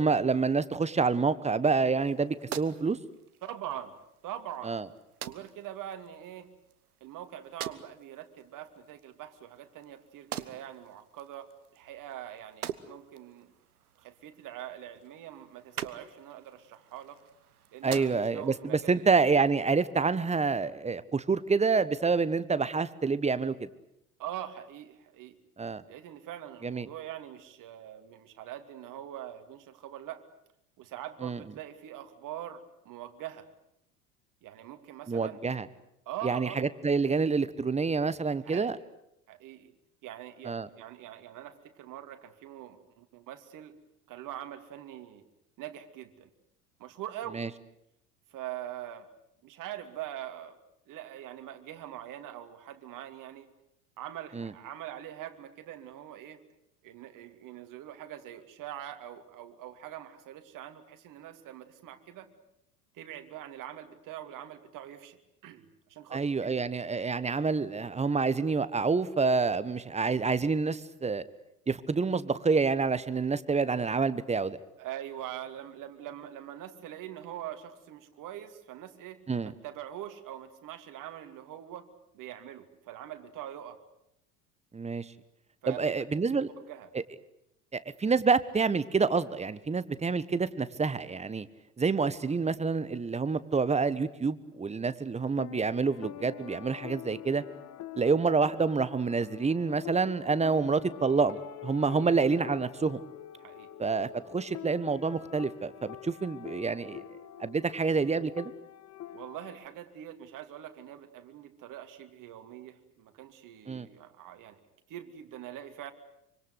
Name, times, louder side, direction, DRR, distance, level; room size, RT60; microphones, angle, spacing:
voice 1, 0.0-3.0 4.6-4.9 17.8-23.7 25.6-25.8 26.6-26.9 31.2-31.4 35.1-35.7 36.2-38.8 40.4-40.7 47.3-47.5 54.3-54.5 66.1-71.2 71.7-74.6 79.3-79.5 84.7-85.1 85.7-86.5 87.7-91.5 91.8-97.4 98.0-103.0 103.8-107.0 107.4-108.5 113.7-113.9, right 4 dB, 15° right, 15 dB, 1.3 m, -28 dB
sound 1, 2.0-18.6, right 10 dB, 80° right, 1.2 m, -46 dB
voice 2, 3.4-4.0 4.2-4.7 5.2-6.5 7.0-13.5 14.0-17.2 17.7-19.1 24.2-25.4 25.9-30.2 30.8-33.5 34.4-35.4 36.1-36.6 38.4-38.7 39.3-39.7 40.0-40.5 40.8-43.8 44.1-45.2 45.6-46.3 46.8-47.4 48.3-49.1 49.4-50.6 50.9-53.5 54.0-56.4 56.8-62.3 62.9-66.5 74.8-81.9 82.1-83.8 85.6-86.0 86.6-86.9 101.9-102.1 103.4-103.7 109.1-114.6 114.9-115.9, right 11 dB, 45° right, 7 dB, 2.8 m, -43 dB
sound 2, 95.3-109.7, left 12 dB, 40° left, 1.4 m, -45 dB
25.5 x 25.0 x 8.1 m, 0.78 s
figure-of-eight pair, 75°, 44 cm